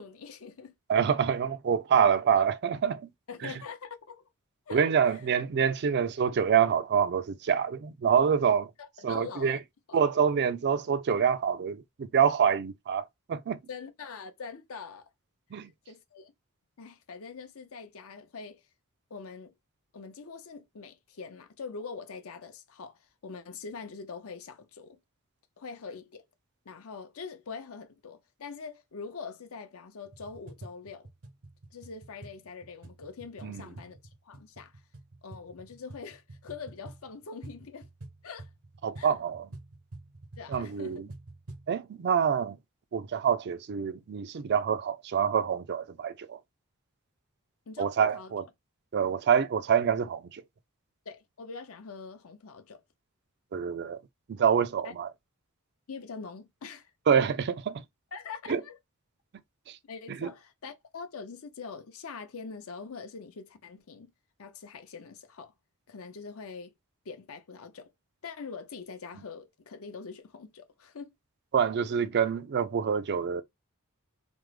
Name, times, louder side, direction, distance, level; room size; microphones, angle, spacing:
voice 1, 0.0-0.7 3.3-4.2 4.7-5.2 8.8-9.6 9.9-10.0 13.7-15.1 15.9-16.3 16.8-18.6 19.1-19.5 19.9-25.0 25.6-26.2 26.7-31.1 31.7-34.0 34.2-34.7 35.2-37.9 38.2-38.5 39.0-39.2 40.4-41.0 44.3-44.4 47.7-48.3 51.1-52.8 54.8-54.9 55.9-56.9 58.1-58.8 59.9-64.1 64.4-65.5 65.9-66.7 67.0-67.9 68.2-71.1, left 5 dB, 70° left, 0.6 m, -43 dB
voice 2, 0.9-3.1 3.4-3.5 4.7-8.7 9.0-9.6 9.9-13.6 15.5-15.7 33.4-33.6 38.8-39.4 40.5-41.1 41.7-42.6 42.9-46.4 47.8-48.5 48.9-50.4 53.5-54.0 54.3-55.1 57.1-57.8 58.5-58.6 59.7-59.8 60.1-60.3 71.5-73.4, right 7 dB, 50° right, 0.4 m, -26 dB
sound 1, 30.0-41.7, right 2 dB, 80° right, 0.9 m, -48 dB
3.4 x 2.0 x 3.2 m
head